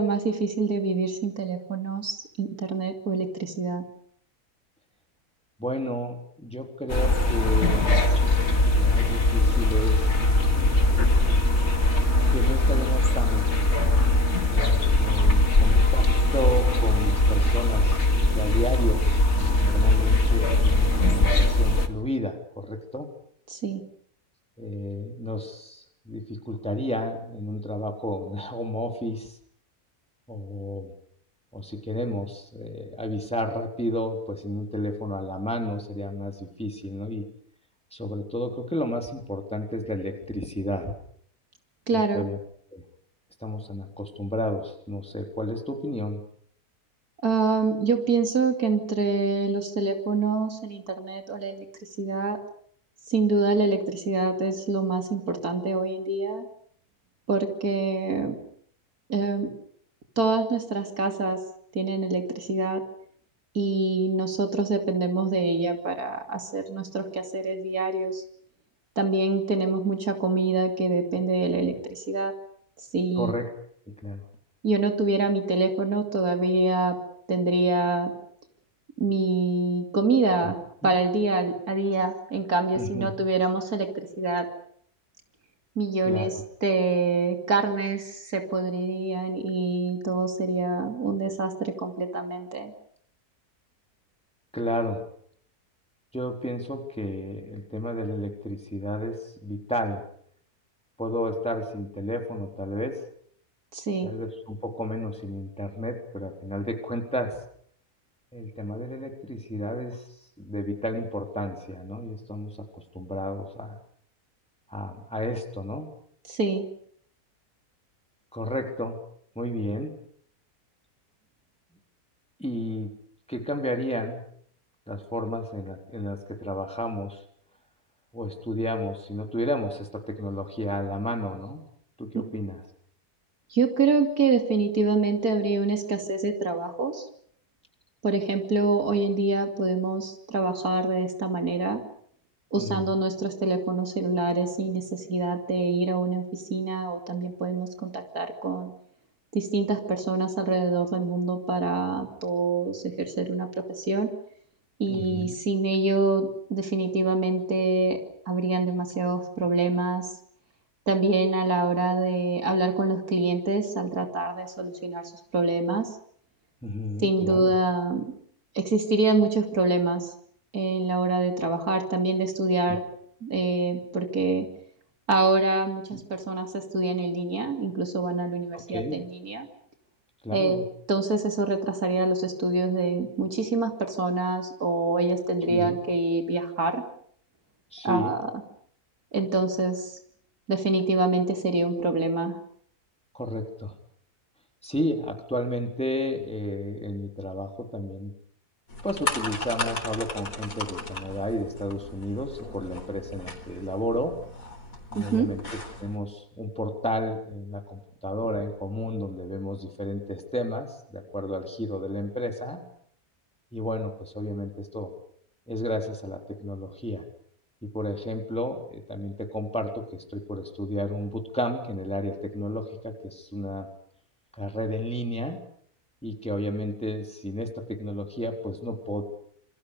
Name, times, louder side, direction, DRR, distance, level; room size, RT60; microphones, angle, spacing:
voice 1, 0.0-3.8 23.5-23.8 41.9-42.2 47.2-51.6 52.0-52.4 53.1-56.5 57.3-58.3 59.1-59.5 60.2-61.4 61.7-62.8 63.5-68.2 69.0-72.3 72.9-73.3 74.6-77.0 77.3-78.1 79.0-80.6 80.8-84.4 85.8-86.3 86.6-92.7 103.7-104.1 116.3-116.7 132.1-132.2 133.5-137.1 138.0-141.8 142.5-148.7 149.3-153.5 153.8-154.1 154.8-158.0 158.3-160.1 160.9-165.9 167.0-168.1 168.5-170.1 170.5-172.8 173.2-174.5 175.1-179.5 180.3-180.6 180.9-186.8 187.8-188.2 189.1-190.0 190.5-192.4 204.9-205.3, right 3 dB, 75° right, 5 dB, 3.3 m, -25 dB
voice 2, 5.6-8.1 8.7-10.2 12.3-13.5 14.5-18.0 18.3-19.1 19.3-23.1 24.6-29.4 30.3-30.9 31.5-37.3 37.9-40.9 41.9-42.4 42.7-42.8 43.4-46.2 73.2-73.5 73.9-74.2 80.8-80.9 82.8-83.1 86.0-86.4 94.5-95.0 96.1-100.0 101.0-103.0 104.0-107.4 108.3-110.0 110.4-112.7 112.9-113.8 114.7-115.9 118.3-119.0 119.4-119.9 122.4-122.9 123.3-124.2 124.9-127.2 128.1-131.6 132.0-132.6 142.6-142.8 154.9-155.3 166.6-167.5 172.7-172.8 175.9-176.0 178.5-179.0 180.2-180.6 185.5-185.8 187.7-188.2 193.1-193.7 194.6-198.1 198.8-204.2 204.9-212.6 213.5-214.9 215.5-217.0 217.6-223.7 224.4-225.4 226.0-229.0, left 1 dB, 5° left, 3 dB, 4.0 m, -32 dB
sound 1, 6.9-21.9, left 2 dB, 45° left, 2.7 m, -21 dB
sound 2, 198.7-206.0, left 2 dB, 60° left, 4.4 m, -36 dB
27.5 x 24.5 x 6.8 m, 0.64 s
omnidirectional pair, 1.6 m